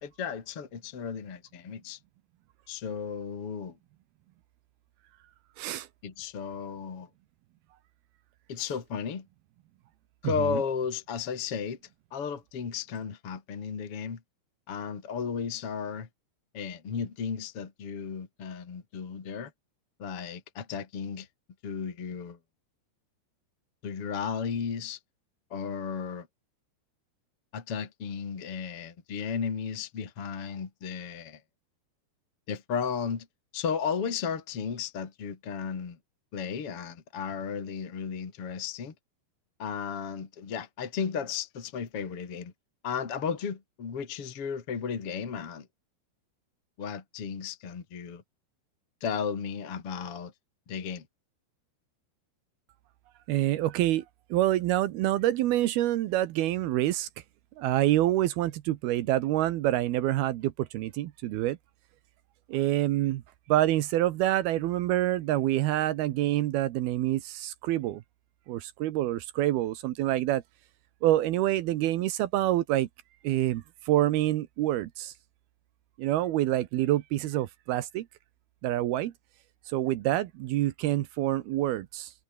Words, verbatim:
It, yeah, it's an it's a really nice game. It's so it's so it's so funny Hmm. because, as I said, a lot of things can happen in the game, and always are uh, new things that you can do there, like attacking to your to your allies, or attacking uh, the enemies behind the the front. So always are things that you can play and are really really interesting. And yeah, I think that's that's my favorite game. And about you, which is your favorite game, and what things can you tell me about the game? Uh, okay, well, now now that you mentioned that game, Risk, I always wanted to play that one, but I never had the opportunity to do it. Um, but instead of that, I remember that we had a game that the name is Scribble, or Scribble, or Scrabble, something like that. Well, anyway, the game is about like uh, forming words, you know, with like little pieces of plastic that are white. So with that, you can form words.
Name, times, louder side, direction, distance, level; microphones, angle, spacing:
voice 1, 0.0-2.0 2.7-3.8 6.0-7.1 8.5-9.3 10.2-11.8 12.1-14.2 14.7-16.1 16.5-19.5 20.0-21.3 21.6-22.4 23.8-25.0 25.5-26.3 27.5-31.4 32.5-33.3 33.5-36.0 36.3-38.9 39.6-42.5 42.8-45.7 46.8-48.2 49.0-50.3 50.7-51.1, left 6 dB, 35° left, 3.2 m, -34 dB
voice 2, 10.2-10.6 53.3-54.0 54.3-57.1 57.6-61.6 62.5-63.2 63.5-68.0 68.5-70.4 71.0-72.9 73.2-75.1 76.0-78.1 78.6-79.1 79.7-82.1, right 14 dB, 75° right, 2.7 m, -27 dB
omnidirectional pair, 4.9 m